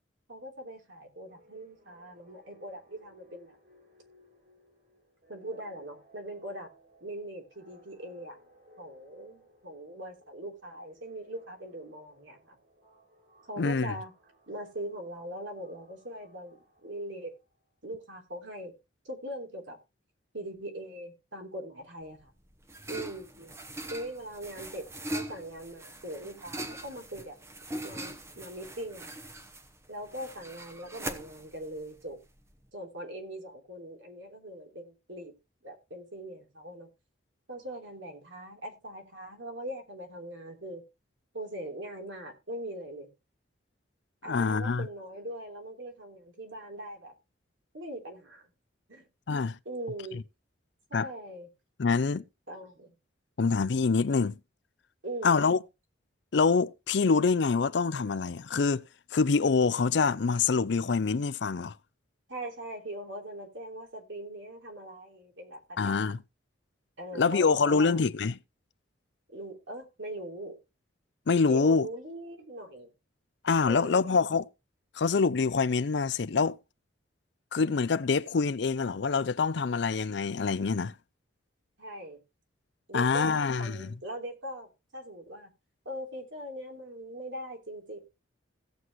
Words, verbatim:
เขาก็จะไปขายโปรดักต์ให้ลูกค้าแล้วไอ้โปรดักต์ที่ทำมันเป็นแบบมันพูดได้เหรอเนาะมันเป็นโปรดักต์ Manage พี ดี พี เอ อ่ะของของบริษัทลูกค้าเช่นมีลูกค้าเป็นเดอะมอลล์เนี่ยค่ะเขาก็จะมาซื้อของเราแล้วระบบเราก็ช่วยบริเลตลูกค้าเขาให้ทุกเรื่องเกี่ยวกับ พี ดี พี เอ ตามกฎหมายไทยอะค่ะอืมทีนี้เวลางานเสร็จเขาสั่งงานมาเจอลูกค้าก็มาคุยแบบมามีตติ้งแล้วก็สั่งงานแล้วก็แบ่งงานกันเลยจบส่วนฟอนต์เอ็นมีสองคนอันนี้ก็คือเหมือนเป็นลีดแบบเป็นซีเนียร์เขาเนาะก็ช่วยกันแบ่งท้าแอดไซน์ท้าแล้วก็แยกกันไปทำงานคือโปรเซสง่ายมากไม่มีอะไรเลยอาจอ่จะเพราะว่าคนาน้อยด้วยแล้วมันก็เลยทำงานที่บ้านได้แบบ ไม่มีปัญหา อ่าอื โอ ม เคค ใช่ รับ งั้น อ่า ผมถามพี่อีกนิดหนึ่ง อือ้าว ม แล้ว แล้วพี่รู้ได้ไงว่าต้องทำอะไรอ่ะ คือ คือ พี โอ เขาจะมาสรุป requirement ให้ฟังเหรอ ใช่ใช่ พี โอ เขาจะมาแจ้งว่าสปรินต์เนี้ยทำอะไร เป็นแบบประอ่า จำเออ แล้ว แล้ พี ว โอ เขาก็ รู้เรื่องเทคไหม รู้ เออไม่รู้ ไม่ พี รโอ ู้ รู้นิดหน่อย อ้าว อืแล้ว แล้วพอม เขา เขาสรุป requirement มาเสร็จแล้ว คือเหมือนกับเดฟคุยกันเองอะเหรอ ว่าเราจะต้องทำอะไรยังไง อะไรอย่างเงี้ยนะ ใช่ เดอ่ฟก็ทา ำ แล้วเดฟก็ ถ้าสมมติว่า เออ ฟีเจอร์เนี้ยมันไม่ได้จริง ๆ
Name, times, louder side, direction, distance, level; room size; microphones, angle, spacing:
voice 1, 0.3-3.6 5.3-6.7 7.0-8.3 8.8-12.6 13.5-14.1 14.5-17.3 17.8-18.7 19.0-19.8 20.3-22.3 22.9-23.5 23.9-24.9 25.1-27.4 27.8-29.1 29.9-32.2 32.7-35.3 35.6-36.9 37.5-40.8 41.3-43.1 44.2-47.1 47.7-48.5 48.9-49.0 49.6-50.2 50.9-51.5 52.5-52.9 55.0-55.4 62.3-66.1 67.0-68.0 69.3-70.6 71.5-72.9 73.7-74.1 81.8-82.2 82.9-85.5 85.8-88.0, right 1 dB, 70° right, 3.3 m, -41 dB
sound 1, 1.3-17.7, right 1 dB, 50° right, 6.2 m, -61 dB
voice 2, 13.6-14.0 44.2-44.9 49.3-49.6 50.9-51.1 51.8-52.2 53.4-54.4 55.2-55.6 56.3-58.8 59.1-61.7 65.8-66.2 67.1-68.4 71.3-71.9 73.4-74.5 74.9-76.6 77.5-80.9 82.9-83.9, left 4 dB, 60° left, 0.5 m, -25 dB
sound 2, 22.1-32.7, right 1 dB, 15° right, 1.0 m, -42 dB
16.5 x 7.8 x 3.1 m
head